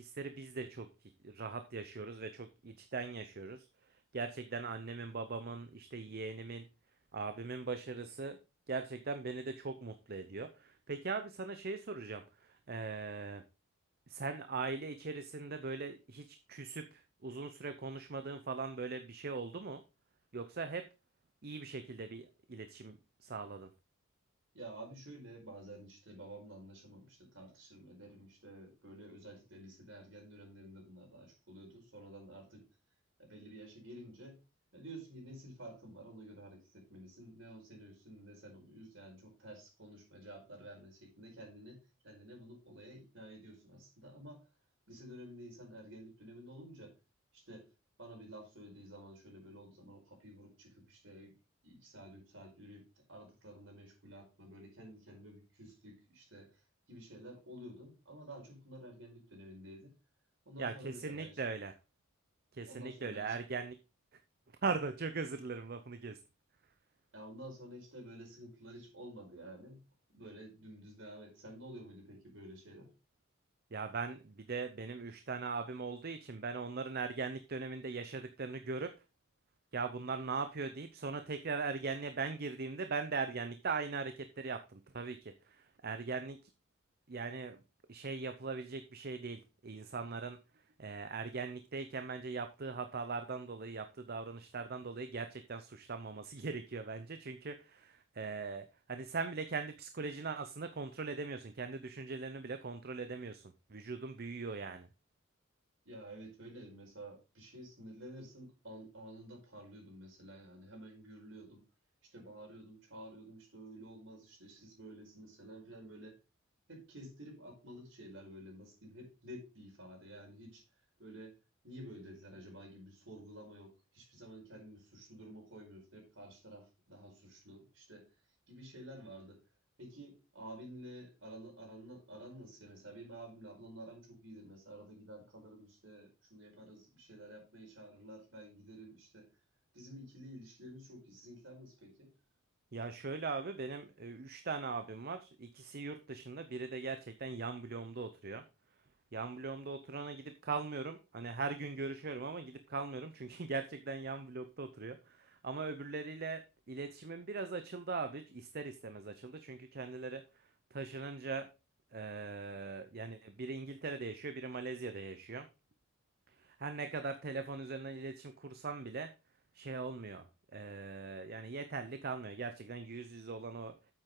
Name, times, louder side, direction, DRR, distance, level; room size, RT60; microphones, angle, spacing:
voice 1, 0.0-3.7 4.1-6.7 7.1-8.4 8.7-13.4 14.1-19.8 20.3-20.8 21.4-23.7 60.6-61.7 62.5-63.7 64.6-66.2 73.7-78.9 79.7-86.4 87.1-87.6 87.9-90.4 90.8-103.4 103.7-104.9 142.7-148.4 149.1-156.4 156.7-160.2 160.7-161.5 161.9-165.5 166.4-169.1 169.5-170.2 170.5-173.8, right 4 dB, 50° right, 9 dB, 0.7 m, -40 dB
voice 2, 24.5-32.7 33.2-34.4 34.7-44.4 44.9-46.9 47.3-47.7 48.0-51.3 51.6-56.6 56.9-59.9 60.4-61.4 62.7-63.3 67.1-69.8 70.1-72.9 105.8-111.6 112.0-116.2 116.7-120.6 121.0-121.4 121.6-128.1 128.5-129.4 129.8-139.3 139.7-142.1, right 1 dB, 65° right, 1 dB, 4.9 m, -51 dB
8.9 x 8.0 x 3.8 m, 0.28 s
head